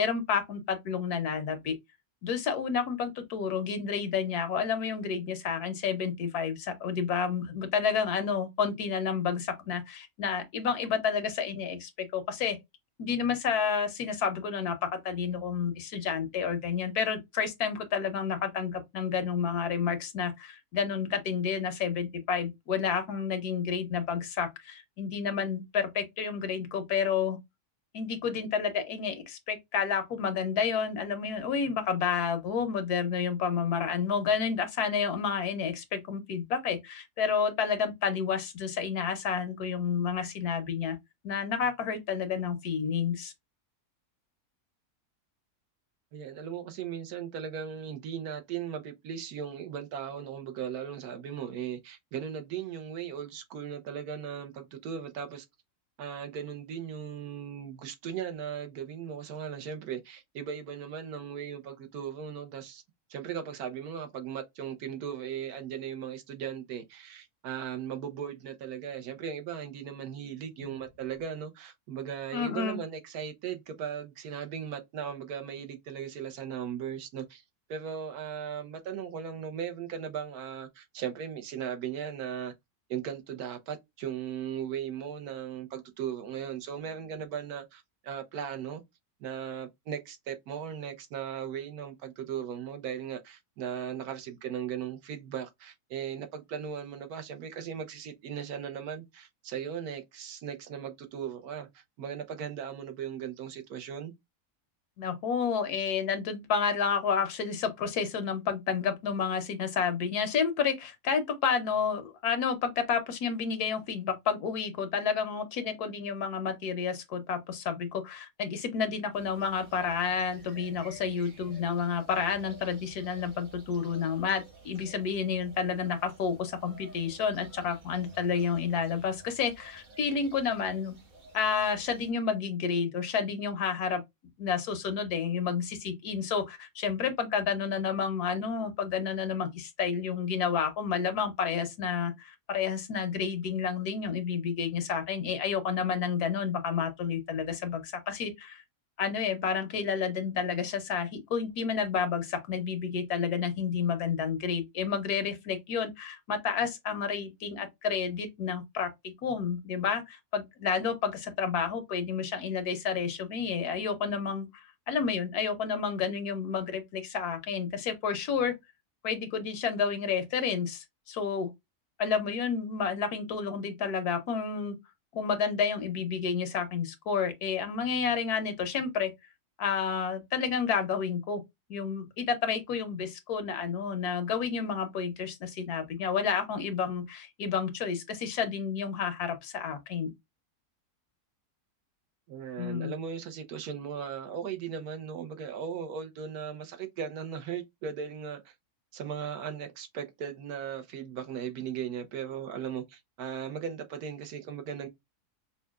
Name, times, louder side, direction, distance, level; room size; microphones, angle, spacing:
voice 1, 0.0-1.8 2.2-12.6 13.0-27.4 27.9-41.0 41.2-43.3 72.3-72.8 105.0-131.0 131.3-134.0 134.4-148.6 149.0-164.5 164.9-168.6 169.0-171.5 172.0-174.8 175.1-179.1 179.6-181.4 181.7-190.1 192.6-192.9, left 6 dB, 90° left, 1.3 m, -30 dB
voice 2, 46.1-55.4 56.0-62.8 63.1-77.4 77.7-82.5 82.9-88.8 89.2-104.1 192.3-198.5 198.9-204.9, right 8 dB, 85° right, 1.2 m, -37 dB
sound 1, 119.1-132.1, right 1 dB, 55° right, 1.7 m, -52 dB
5.4 x 2.2 x 2.3 m
omnidirectional pair, 1.6 m